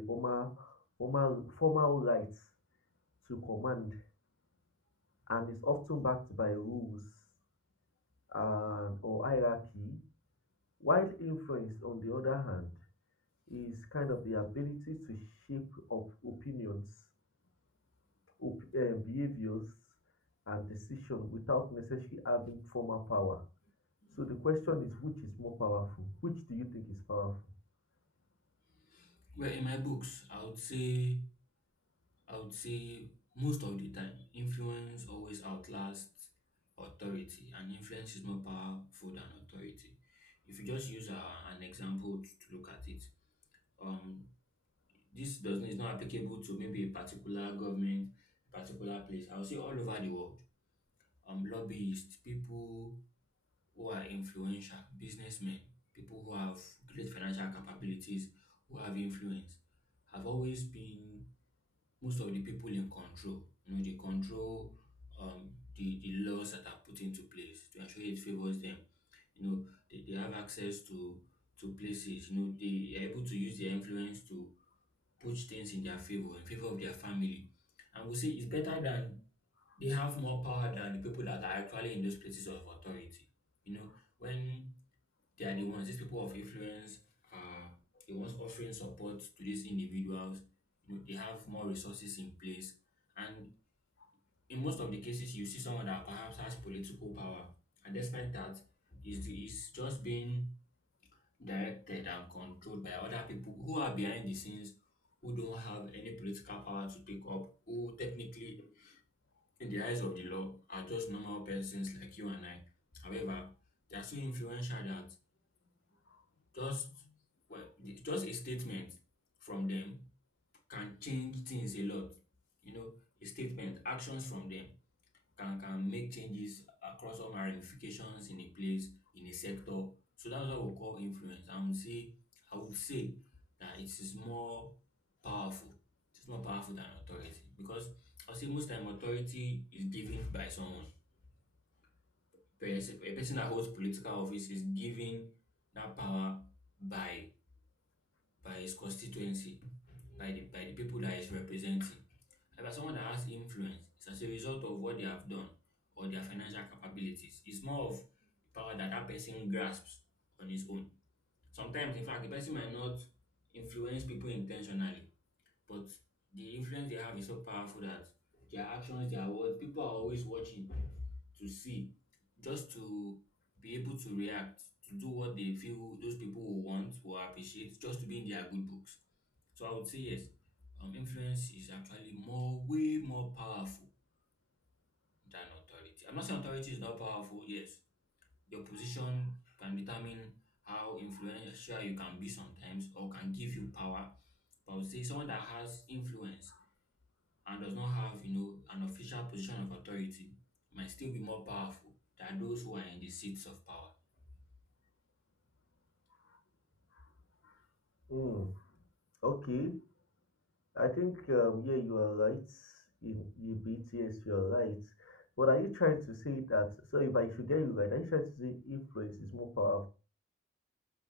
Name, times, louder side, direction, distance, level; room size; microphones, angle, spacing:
voice 1, 0.0-2.2 3.3-3.9 5.3-7.0 8.3-10.0 10.8-12.7 13.5-15.2 15.5-16.8 18.4-19.6 20.5-23.4 24.2-26.8 27.1-27.3 208.1-208.5 209.2-209.7 210.7-212.7 213.0-219.9, left 3 dB, 90° left, 1.4 m, -35 dB
voice 2, 28.9-31.3 32.3-36.3 36.8-43.1 43.8-44.3 45.1-50.4 51.2-53.0 53.7-59.5 60.1-61.2 62.0-64.8 65.1-68.8 69.1-71.2 71.6-74.5 75.2-77.5 77.8-79.2 79.8-83.2 83.7-84.7 85.4-90.5 90.8-92.7 93.1-93.5 94.5-97.5 97.8-98.6 98.9-100.5 101.4-104.8 105.2-109.0 109.6-112.7 112.9-113.6 113.9-115.2 116.5-117.1 117.5-119.0 119.4-120.1 120.7-122.2 122.6-124.7 125.4-132.2 132.5-133.2 133.6-134.7 135.2-135.8 136.1-137.9 138.2-140.9 142.6-145.3 145.7-146.5 146.8-147.3 148.4-152.0 152.5-155.5 156.0-158.0 158.5-160.0 160.4-161.0 161.5-163.1 163.5-165.1 165.7-166.0 166.3-171.1 171.4-171.9 172.4-173.2 173.6-174.6 174.8-178.9 179.6-180.3 180.8-183.9 185.2-187.8 188.5-190.4 190.6-194.1 194.7-196.5 197.4-200.4 200.7-201.9 202.2-203.9, left 1 dB, 45° left, 1.4 m, -42 dB
6.8 x 3.5 x 6.1 m
head